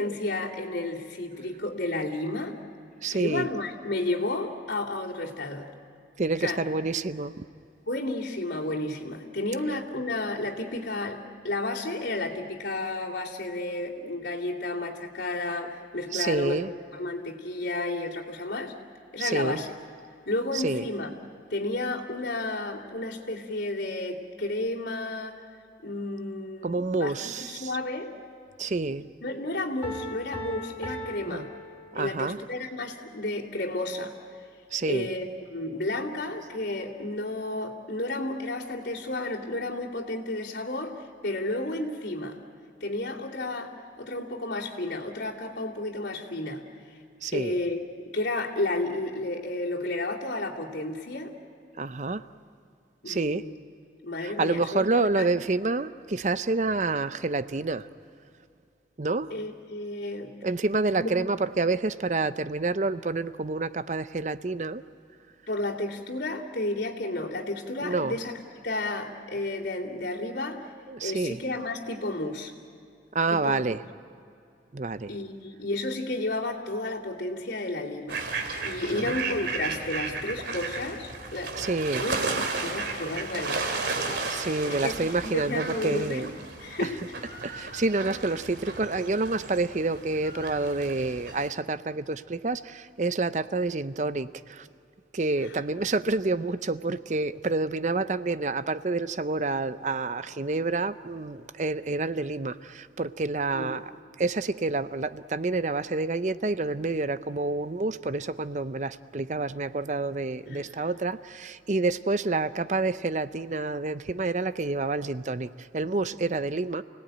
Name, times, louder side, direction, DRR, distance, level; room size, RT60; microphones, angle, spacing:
voice 1, 0.0-2.6 3.1-5.7 6.4-6.6 7.9-16.6 16.9-18.7 19.1-19.7 20.3-21.1 21.5-25.4 25.8-28.2 29.2-31.5 31.9-34.1 34.9-40.9 41.2-42.4 42.8-43.7 44.0-46.6 47.3-47.8 48.1-51.3 53.0-53.6 54.0-55.3 59.3-60.3 61.0-61.1 65.5-70.6 71.0-72.5 73.3-73.6 75.1-78.2 78.6-81.5 81.9-82.3 82.6-83.7 84.6-84.9 85.2-86.3 86.6-87.0 95.4-95.6 103.5-103.8 110.4-110.7 116.0-116.2, left 2 dB, 85° left, -5 dB, 2.7 m, -32 dB
voice 2, 3.0-3.5 6.2-7.4 16.1-16.7 19.2-19.6 20.5-20.8 26.6-27.7 28.6-29.0 31.3-31.5 31.9-32.4 34.7-35.1 47.2-47.5 51.8-52.2 53.1-53.5 54.2-57.9 59.0-59.3 60.4-64.8 67.8-68.2 70.9-71.4 73.1-73.8 74.7-75.1 78.9-79.1 81.5-82.0 84.3-86.3 86.8-86.9 87.4-94.7 95.1-103.9 104.2-116.8, right 3 dB, 40° right, 13 dB, 0.6 m, -28 dB
Piano, 29.8-32.4, equal, 15° left, 3.1 m, -39 dB
sound 1, 78.1-91.5, right 3 dB, 85° right, 2.7 m, -34 dB
29.5 x 18.5 x 9.0 m, 2.5 s
head